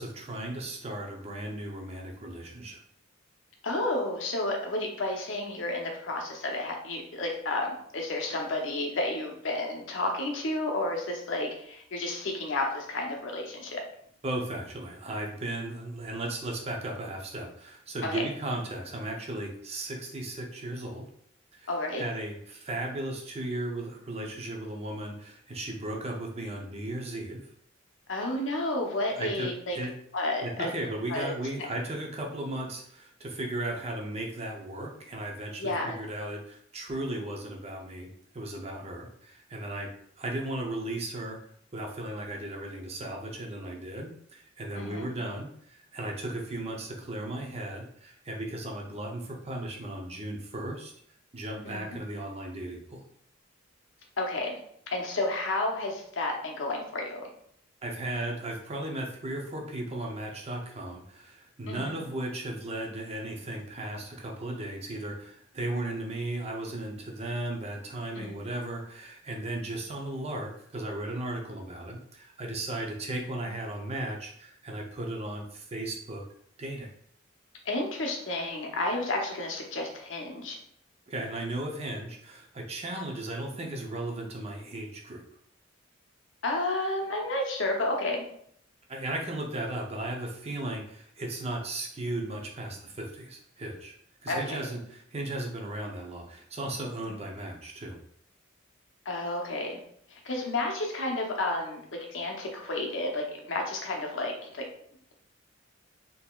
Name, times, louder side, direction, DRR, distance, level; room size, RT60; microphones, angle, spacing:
voice 1, 0.0-2.8 14.2-21.0 21.5-21.7 22.0-27.4 29.2-29.9 30.4-38.1 38.3-39.9 40.2-41.4 41.7-50.9 51.3-53.0 57.8-76.2 76.6-76.9 81.1-85.2 88.9-93.9 94.2-98.0, right 1 dB, 30° right, 1 dB, 0.6 m, -36 dB
voice 2, 3.6-13.8 18.0-18.2 21.7-22.0 28.1-29.8 30.1-30.7 31.1-31.3 31.6-31.7 35.6-36.0 44.7-45.1 51.6-52.0 54.2-54.6 54.9-57.3 61.7-62.0 68.1-68.4 77.7-80.6 86.4-88.2 94.3-94.6 97.1-97.2 99.0-99.8 100.1-101.8 102.1-104.7, left 2 dB, 70° left, 1 dB, 0.7 m, -31 dB
3.8 x 2.8 x 2.3 m, 0.66 s
head